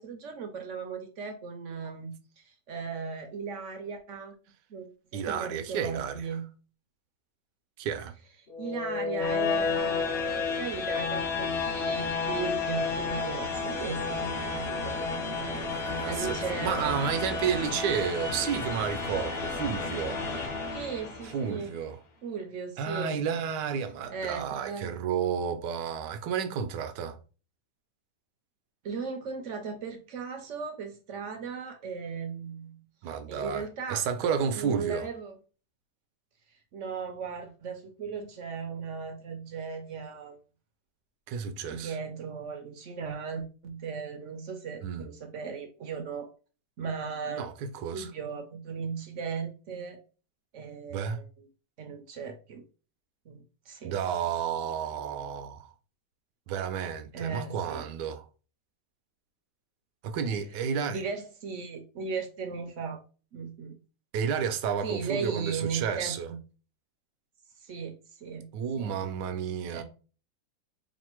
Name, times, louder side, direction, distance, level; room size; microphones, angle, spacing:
voice 1, 0.0-2.1 2.7-4.3 4.7-4.9 5.1-6.4 8.6-17.0 20.7-21.7 22.2-23.2 24.1-24.9 28.8-32.8 33.1-34.0 34.5-35.4 36.7-40.4 41.7-46.3 46.8-47.5 47.9-50.0 50.5-51.5 51.8-52.6 53.3-54.0 57.1-57.9 60.9-63.0 63.3-63.7 64.8-66.4 67.6-68.4 68.8-69.0 69.7-69.8, right 5 dB, 60° right, 0.8 m, -37 dB
voice 2, 5.1-6.3 7.8-8.1 15.7-20.2 21.2-22.0 22.8-27.2 33.0-35.1 41.3-42.0 44.8-45.1 47.3-48.1 50.9-51.2 53.8-55.7 56.5-58.3 60.0-61.0 64.1-66.3 68.5-69.8, right 7 dB, 80° right, 1.2 m, -31 dB
sound 1, 8.5-21.5, left 4 dB, 45° left, 0.9 m, -31 dB
3.3 x 2.5 x 4.4 m
omnidirectional pair, 1.9 m